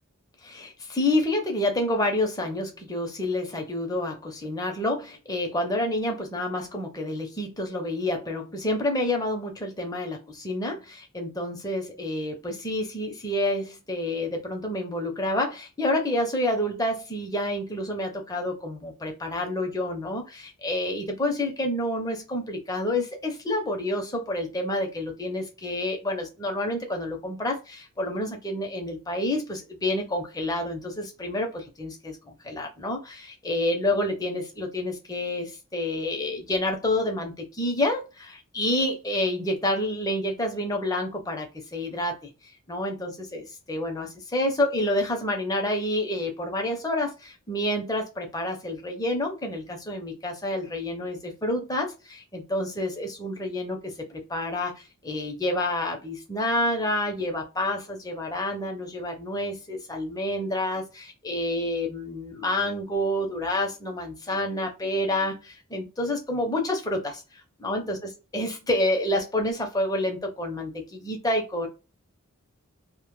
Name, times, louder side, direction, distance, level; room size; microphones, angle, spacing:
voice 1, 0.4-42.2 42.7-67.2 67.6-68.0 68.3-71.7, left 1 dB, 15° left, 0.5 m, -28 dB
2.1 x 2.1 x 2.9 m
head